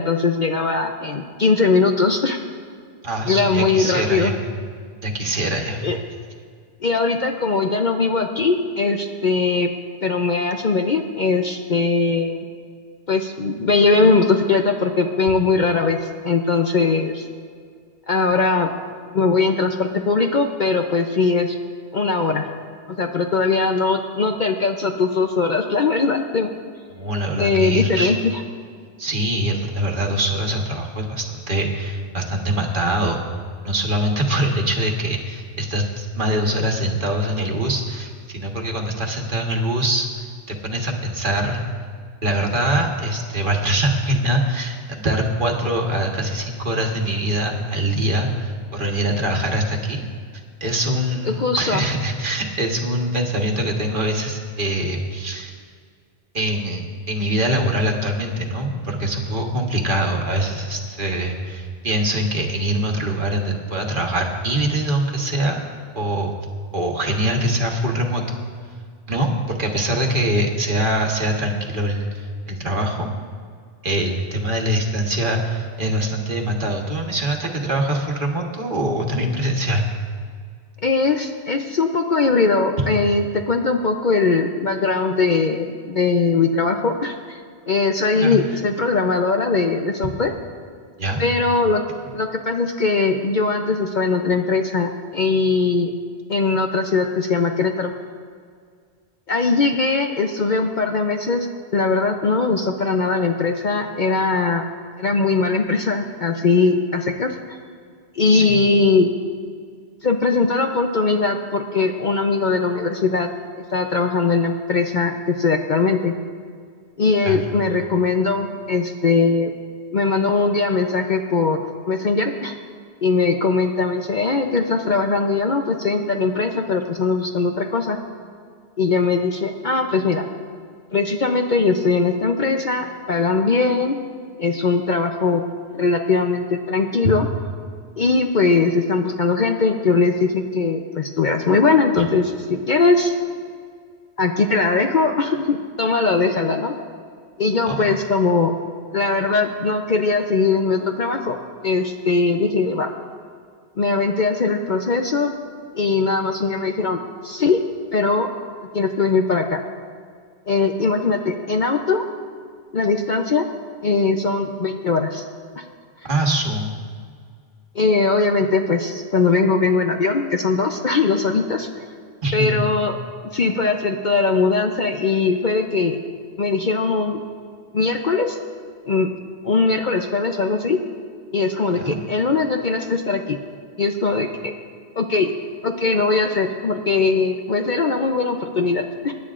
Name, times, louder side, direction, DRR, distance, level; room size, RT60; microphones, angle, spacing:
voice 1, 0.0-2.4 3.3-4.3 5.8-6.0 6.8-9.7 10.0-12.5 13.1-17.3 18.1-18.7 19.1-21.6 21.9-22.5 23.0-26.5 27.3-28.2 51.2-51.8 80.8-87.4 87.7-90.3 91.2-91.8 92.1-95.9 96.3-97.9 99.3-104.6 105.0-107.6 108.1-109.1 110.0-113.3 113.7-116.1 117.0-119.5 119.9-122.5 123.0-128.0 128.8-130.2 130.9-134.0 134.4-135.4 135.7-137.3 138.0-143.2 144.2-146.7 147.4-148.5 148.9-151.4 151.6-152.9 153.8-155.3 155.7-157.6 157.9-158.3 158.7-159.6 160.5-162.0 162.7-163.4 163.8-165.2 165.6-165.7 167.7-171.8 172.3-173.0 173.3-176.0 176.4-177.2 177.7-178.4 178.8-179.1 179.4-180.8 181.3-183.4 183.8-184.5 185.0-185.3 185.6-189.1, left 4 dB, 50° left, 4 dB, 0.7 m, -20 dB
voice 2, 3.0-4.4 5.0-5.8 26.9-28.1 29.0-33.2 33.6-41.6 42.2-50.1 50.6-55.5 56.3-65.6 65.9-66.3 66.7-68.4 69.1-73.1 73.8-79.9 88.2-88.4 91.0-91.3 108.3-108.6 117.2-117.4 147.7-147.9 166.0-166.7 172.2-172.5 181.7-182.0, right 1 dB, 45° right, 1 dB, 1.4 m, -23 dB
25.0 x 10.5 x 2.5 m, 2.1 s
omnidirectional pair, 1.2 m